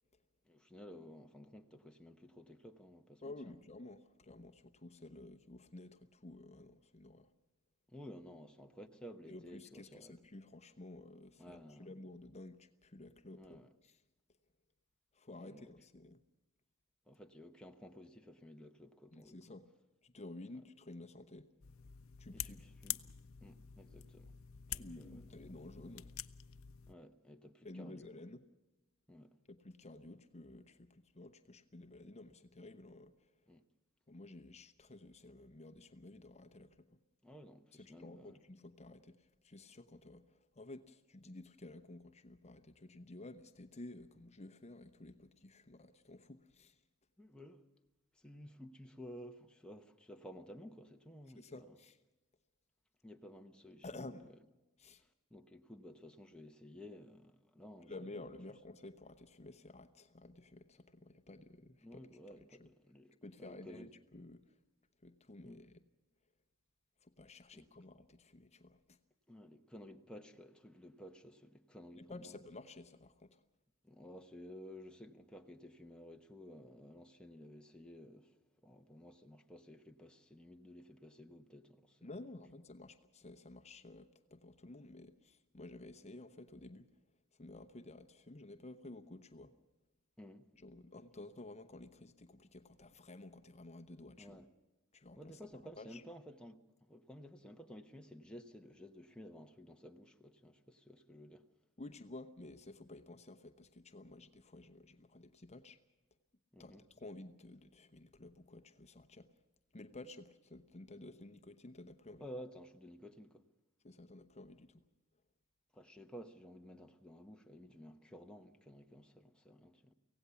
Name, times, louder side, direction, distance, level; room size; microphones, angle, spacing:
voice 1, 0.4-3.6 7.9-10.1 11.4-11.9 13.4-13.7 15.4-15.7 17.1-19.4 22.3-23.0 23.4-24.3 24.7-25.3 26.9-28.1 29.1-29.4 33.5-33.6 37.2-38.4 47.2-47.6 48.1-51.8 53.0-54.1 55.0-58.2 61.8-63.9 65.4-65.6 67.5-67.7 69.3-72.4 73.8-82.1 90.2-90.5 94.2-94.5 95.2-101.5 106.5-106.8 112.2-113.5 115.7-119.9, equal, 5° left, 1.0 m, -54 dB
voice 2, 3.2-7.3 9.3-14.0 15.1-16.2 19.1-19.7 20.0-21.5 22.2-22.6 24.7-26.2 27.6-28.4 29.5-33.4 34.1-37.0 37.7-46.8 51.4-52.0 53.8-54.3 54.8-55.0 57.9-62.7 63.2-64.6 65.0-65.8 67.0-69.0 72.0-73.4 82.0-86.9 87.3-89.5 90.6-94.4 94.9-96.0 101.8-105.8 106.6-109.3 109.7-112.3 113.8-114.9, left 2 dB, 30° left, 0.9 m, -53 dB
sound 1, 21.6-26.9, left 12 dB, 70° left, 0.7 m, -47 dB
24.5 x 17.0 x 7.0 m
head